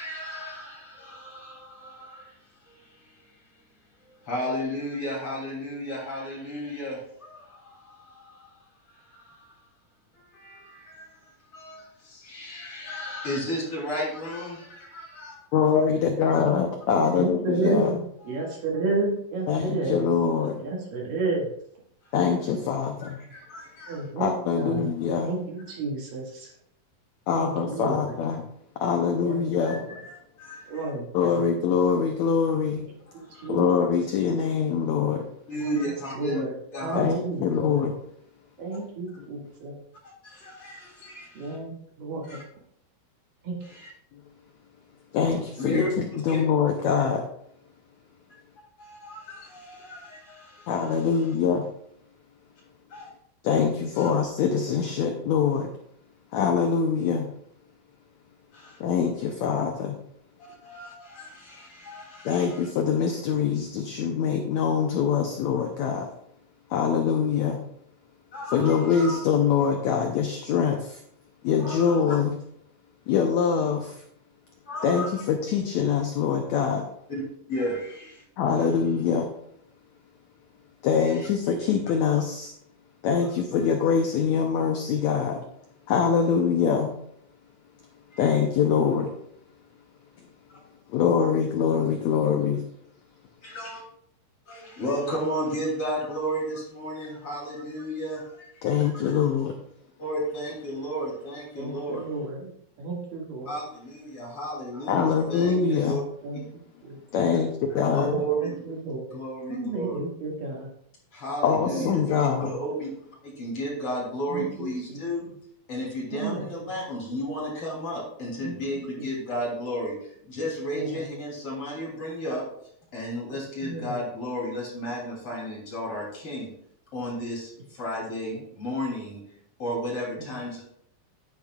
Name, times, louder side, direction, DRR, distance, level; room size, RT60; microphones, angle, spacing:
voice 1, 0.0-9.6 10.1-14.5 15.2-15.3 18.3-18.6 22.0-22.1 23.0-24.0 29.7-30.1 30.4-30.9 33.1-33.5 35.5-36.4 36.7-37.0 40.2-41.6 42.3-42.4 43.6-43.9 45.6-45.9 46.3-46.4 47.0-47.1 48.8-51.3 52.9-53.1 53.9-54.1 58.5-58.8 60.4-62.7 68.3-69.2 71.6-72.0 74.7-75.2 77.1-77.2 77.5-78.2 78.6-78.7 81.0-81.3 83.5-83.7 88.1-88.4 93.4-93.8 94.5-99.2 100.0-102.1 103.5-106.0 106.3-106.5 107.9-108.6 109.1-110.0 111.1-112.9 113.2-115.2 115.7-122.4 122.9-126.5 126.9-129.2 129.6-130.6, equal, 40° left, -4 dB, 3.7 m, -34 dB
voice 2, 15.5-18.0 19.5-20.6 22.1-23.2 24.2-25.3 27.3-28.4 28.8-29.8 31.1-32.9 33.5-35.3 36.9-37.9 45.1-47.2 50.7-51.7 53.4-55.7 56.3-57.3 58.8-60.0 62.2-66.1 66.7-67.6 68.5-71.0 71.4-72.4 73.1-74.0 74.8-76.9 78.4-79.3 80.8-82.5 83.0-85.4 85.9-86.9 88.2-89.1 90.9-92.6 98.6-99.6 104.9-106.0 107.1-108.1 111.4-112.5, left 6 dB, 80° left, 3 dB, 1.6 m, -24 dB
voice 3, 16.9-18.0 18.2-20.1 20.6-21.5 23.9-24.9 25.2-26.5 27.3-28.1 29.2-29.4 29.7-29.9 30.7-31.4 33.1-33.7 35.6-35.8 36.2-36.5 36.8-37.9 38.6-39.7 41.4-41.7 42.0-42.4 43.4-43.6 99.0-99.1 101.6-102.5 102.8-103.5 105.6-105.9 106.2-106.4 106.8-107.0 108.4-109.2 109.5-110.7 111.7-112.1 114.3-115.0 116.1-116.7 118.4-118.5 119.0-119.1 120.7-120.9 123.6-124.0 130.2-130.3, right 3 dB, 65° right, -3 dB, 3.7 m, -31 dB
10.5 x 10.0 x 2.4 m, 0.70 s
omnidirectional pair, 4.2 m